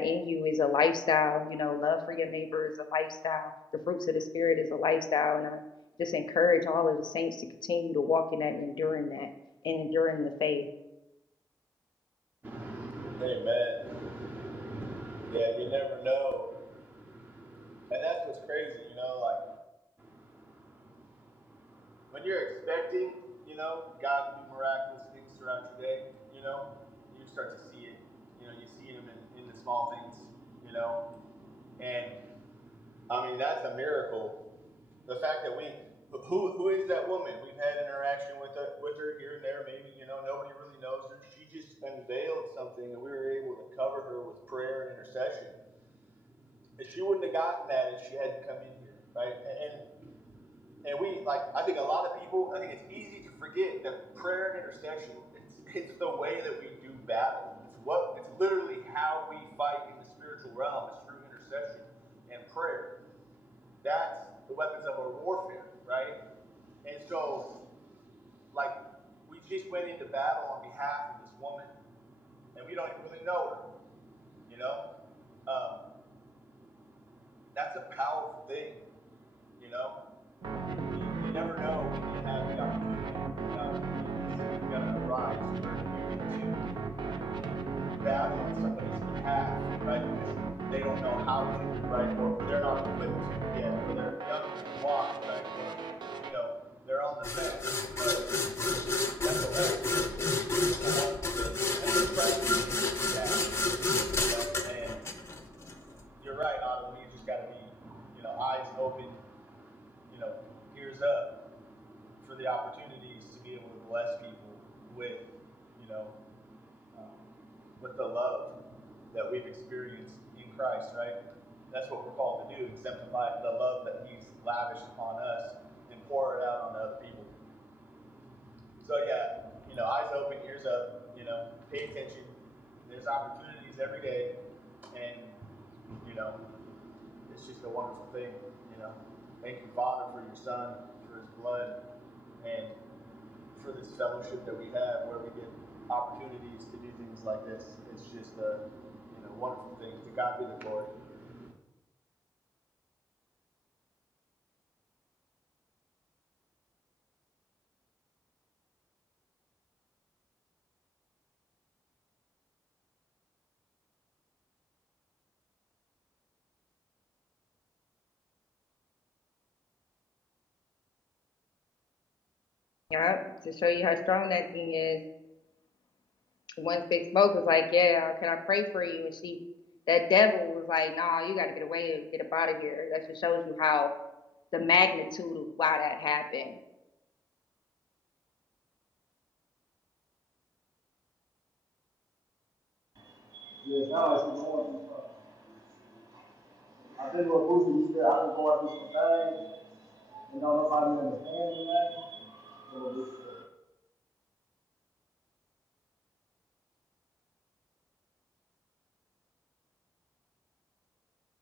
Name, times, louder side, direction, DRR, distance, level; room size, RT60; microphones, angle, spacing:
voice 1, 0.0-3.5 3.9-5.6 6.0-9.3 9.6-10.7 172.9-173.2 173.4-175.0 176.6-179.4 179.9-183.9 184.5-186.6, left 5 dB, 85° left, 9 dB, 0.4 m, -28 dB
voice 2, 12.4-19.6 20.0-21.1 21.5-34.3 34.6-34.7 35.1-35.7 36.1-45.5 46.8-61.8 62.3-62.9 63.8-68.2 68.5-68.8 69.3-71.7 72.0-73.6 74.0-74.8 75.1-76.3 76.6-76.7 77.0-77.1 77.3-79.0 79.5-79.9 81.0-151.5, right 1 dB, 25° right, 2 dB, 0.5 m, -37 dB
sound 1, 80.4-96.3, right 4 dB, 80° right, 0.5 m, -35 dB
sound 2, 97.2-105.7, left 2 dB, 40° left, 0.6 m, -30 dB
voice 3, 193.3-195.1 195.5-195.6 195.9-196.2 196.9-199.5 200.1-203.4, right 1 dB, 60° right, -2 dB, 1.8 m, -30 dB
6.7 x 3.2 x 4.7 m, 0.95 s
wide cardioid pair, 115°, 7 cm